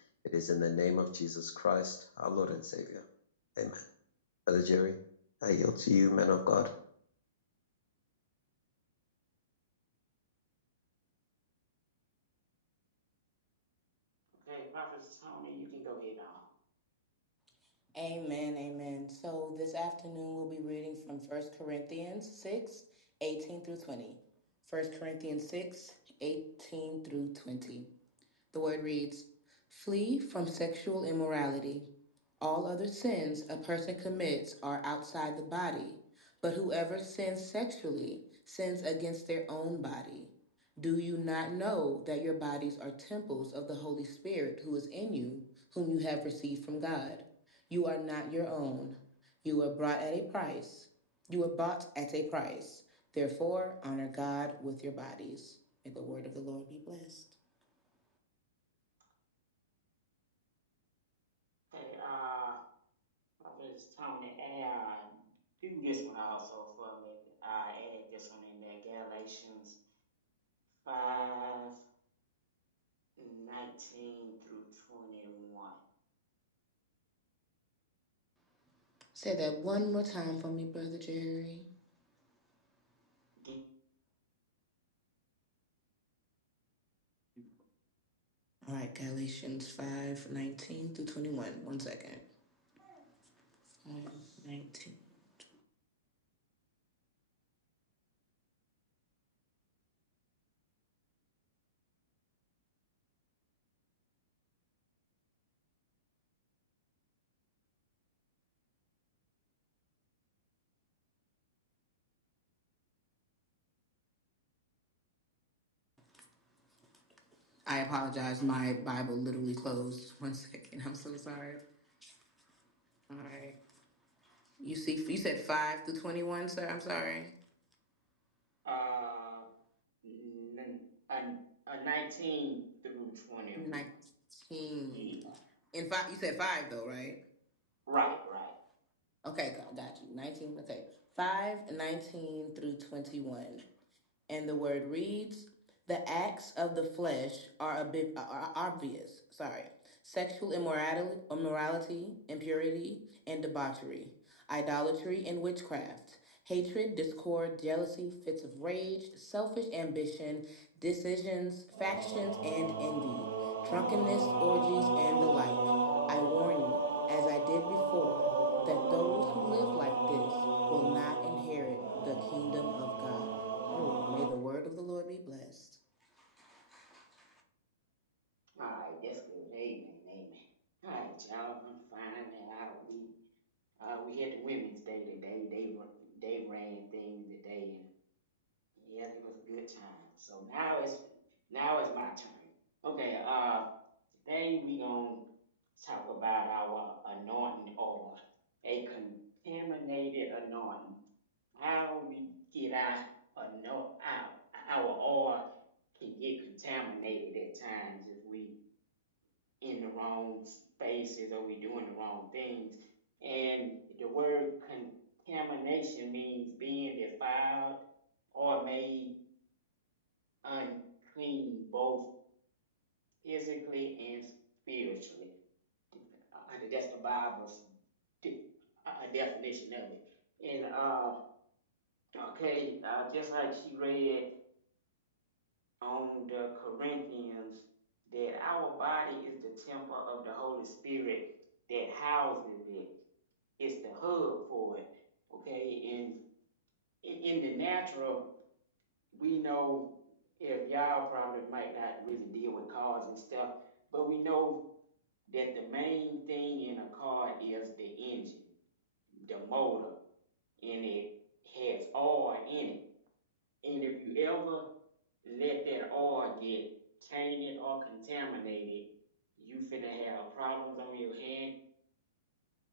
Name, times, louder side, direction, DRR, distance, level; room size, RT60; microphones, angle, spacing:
voice 1, 0.3-3.0 3.6-3.8 4.5-4.9 5.4-6.7, left 6 dB, 70° left, 7 dB, 0.3 m, -30 dB
voice 2, 14.5-16.4 61.7-62.6 63.4-65.2 65.6-67.2 67.4-69.7 70.9-71.7 73.2-75.7 83.4-83.6 128.6-129.5 130.0-130.8 131.1-131.3 131.7-133.9 134.9-135.4 137.9-138.5 178.6-180.4 180.8-183.1 183.8-185.9 186.1-187.8 188.8-191.0 191.5-192.5 192.8-193.6 194.3-195.2 195.8-198.2 198.6-199.1 199.4-200.9 201.5-203.1 203.4-205.4 206.0-208.5 209.6-212.7 213.2-214.9 215.3-217.8 218.3-219.1 220.4-220.8 221.1-222.0 223.2-224.3 224.7-225.3 226.3-227.6 228.2-228.3 228.8-230.0 230.4-231.2 232.1-234.3 235.8-237.6 238.1-241.2 241.7-242.8 243.6-244.8 245.3-246.1 247.0-248.2 249.1-249.9 250.4-253.5 253.9-254.6 255.3-258.5 259.1-259.9 260.6-261.0 261.4-262.8 263.6-264.6 265.2-266.6 267.1-268.8 269.4-271.5, right 3 dB, 75° right, 2 dB, 1.1 m, -37 dB
voice 3, 17.9-22.8 23.2-24.1 24.7-25.9 26.2-27.9 28.5-29.2 29.7-31.9 32.4-38.2 38.5-40.3 40.8-45.4 45.7-47.2 47.7-49.0 49.4-50.9 51.3-52.8 53.1-55.6 55.8-57.2 79.1-81.7 88.6-92.2 92.8-93.0 93.8-95.0 117.7-121.6 122.0-122.1 123.1-123.5 124.6-127.3 133.5-133.9 134.3-135.4 135.7-137.2 139.2-140.8 141.2-143.6 144.3-145.4 145.9-165.6 166.1-168.3 168.7-170.4 170.7-175.7 176.4-177.3, equal, 5° right, 2 dB, 0.5 m, -37 dB
sound 1, 161.7-174.3, right 3 dB, 60° right, 0.6 m, -33 dB
4.2 x 2.5 x 4.2 m, 0.62 s
hypercardioid pair, 160°, 0 cm